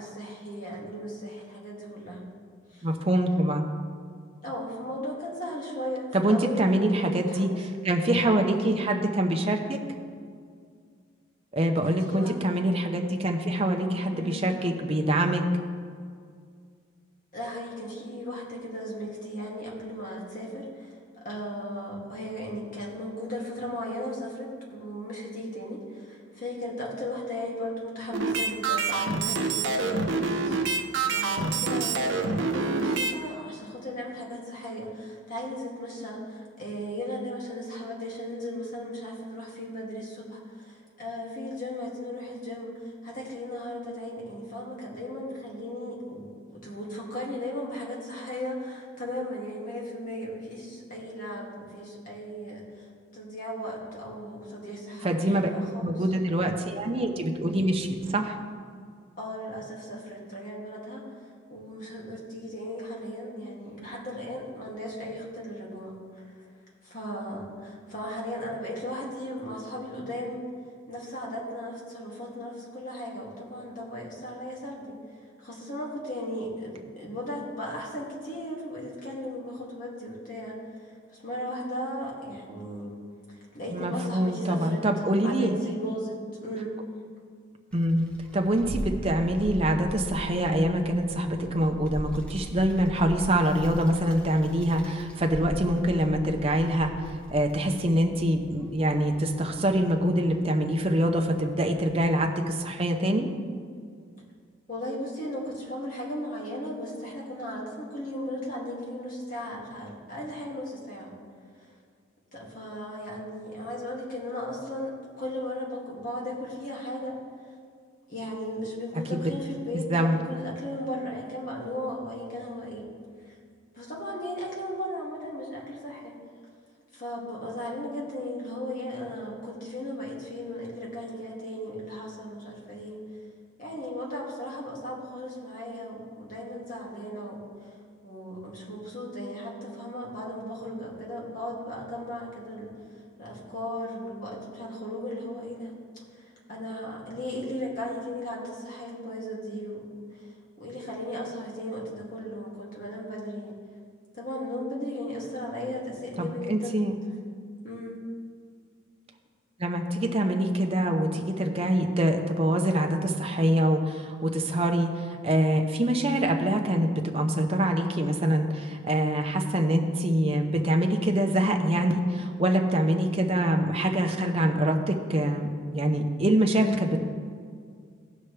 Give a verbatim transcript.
الصحي الأكل الصحي الحاجات دي كلها. مفهوم طبعًا. آه، فالموضوع كان سهل شوية في طب وأنتِ الأول بتعملي الحاجات دي، كان في حواليكِ حد كان بيشاركِك؟ آآ باقول لِك وأنتِ بصراحة بتعملي الحاجات دي كان في حواليكِ حد بيشاركِك، بيدعمِك؟ لا هي كان في واحدة كده زميلتي يعني قبل ما تسافر آآ هي يعني كانت موجودة لفترة معيّنة وسافرت ومش هتيجي تاني، فهي كانت أكتر واحدة يعني برضه متحمسة ت تعلّمنا حاجات جديدة وإن إحنا آآ ننزل عشان خاطر نعمل حاجات صحية، تعالي ننزل نتمشى، آآ يالّا ننام عشان نصحى بدري عشان ننزل مثلًا مش عارفة نروح فين بدري الصبح، آآ في الgym عايزين نروح الgym، هتاكلي إيه النهارده تعالي يعني فاهمة، كانت دايمًا مخلّياني وت وتفكّرني دايمًا بحاجات صحية تمامًا يعني مية في المية ما فيش أي لعب، ما فيش أي تضييع وقت أو تضييع صحة أو فدي ما أي حاجة بقتش موجودة خالص. دلوقتي يعني، أنتِ بتقولي مشيت صح؟ آه للأسف سافرت رجعت بلدها، ومش هتقدر تيجي تاني حاليًا يعني لحد الآن ما عندهاش أي خطة للرجوع. ف فحاليًا أنا بقيت لوحدي مع صحابي القدام، نفس عاداتنا، نفس تصرفاتنا، نفس كل حاجة، وطبعًا ده بقى يأثّر عليَّ سلبي، خاصةً أنا كنت يعني ال الوضع بقى أحسن كتير، وبقيت أتكلم وباخد وبادّي وبتاع، بس مرة واحدة يعني لقيتني بقى مفهوم صاحبتي طبعًا. طب سافرت، قولي لي عاداتي باظت. إمم. إمم. طب وأنتِ بتعملي العادات الصحية أيام ما كانت صاحبتِك موجودة، ما كنتيش دايمًا حريصة على رياضة مثلًا تعمليها، فدلوقتي ممكن لمّا ترجعي لها آآ تحسي إن أنتِ م يعني تستخسري المجهود اللي بتعمليه في الرياضة، فتبدئي ترجعي لعادتِك الصحية تاني؟ والله بُصّي، أنا ما كنتش باعمل حاجة معيّنة، بس إحنا كنا عادةً كل يوم بنطلع نجري نُص ساعة على الأقل، أقل حاجة نُص ساعة. ت فيعني عايزة أقول لِك إن أنا أصلًا كل مرّة باك باقعد آكل فيها حاجة يعني مش بنكون أكيد طابخين في بتحسي البيت، بالذنب. فباكل الأكل من برّه، أيًا كان بقى نوعه أو أيًا كان هو إيه. بس طبعًا يعني أكل من برّه عامةً مش أكل صحّي، فبابقى زعلانة جدًا يعني اللي هو ياه أنا كنت فين وبقيت فين، وإيه اللي رجّعني كده تاني وإيه اللي حصل ومش عارفة إيه. يعني الوضع بصراحة بقى صعب خالص معايا، ودايمًا زعلانة و ومش مبسوطة يعني حتى فاهمة بعد ما باخرج أو كده باقعد بقى أجمّع كده ال الأفكار والوقت بتاع الخروج اللي هو إيه ده، أنا ليه إيه اللي رجّعني تاني للعادات الصحية البايظة دي، و وإيه اللي خلّاني أسهر تاني الوقت ده كلّه، ما كنت بانام بدري. طبعًا النوم بدري يعني أثّر عليَّ تأثير طب جامد أنتِ جدًا. إمم. لمّا بتيجي تعملي كده وتيجي ترجعي ت تبوّظي العادات الصحية و وتسهري، آآ في مشاعر قبلها كانت بتبقى مسيطرة عليكِ مثلًا، آآ حاسة إن أنتِ بتعملي كده زهق يعني، والّا بتعملي كده حاجة خارجة عن إرادتِك؟ آه، يعني إيه المشاعر اللي كانت بت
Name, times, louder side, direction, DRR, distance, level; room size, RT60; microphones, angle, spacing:
voice 1, 0.0-2.2 2.7-2.9 4.4-7.6 8.4-8.6 11.8-12.3 14.1-14.4 17.3-20.9 21.2-46.3 46.6-52.9 53.1-56.0 59.2-66.5 66.8-70.4 70.9-75.0 75.4-83.0 83.3-84.8 85.2-86.8 104.7-111.1 111.5-111.7 112.3-117.1 118.1-122.9 123.2-123.4 123.7-126.1 126.9-133.0 133.6-137.8 138.0-145.8 146.1-153.5 154.1-156.8 157.6-158.0, left 1 dB, 45° left, -4 dB, 2.1 m, -36 dB
voice 2, 2.8-3.6 6.1-7.5 7.8-9.8 11.5-15.4 55.0-55.5 55.8-58.4 83.7-85.5 87.7-88.1 88.3-96.9 97.3-103.3 119.1-119.3 119.9-120.2 156.2-157.0 159.6-177.0, right 1 dB, 30° right, 3 dB, 0.8 m, -25 dB
sound 1, 28.1-33.1, right 4 dB, 75° right, 0.8 m, -27 dB
Child speech kid speaking, 87.7-102.1, equal, 5° left, 0.9 m, -41 dB
17.0 x 5.7 x 3.3 m, 2.1 s
head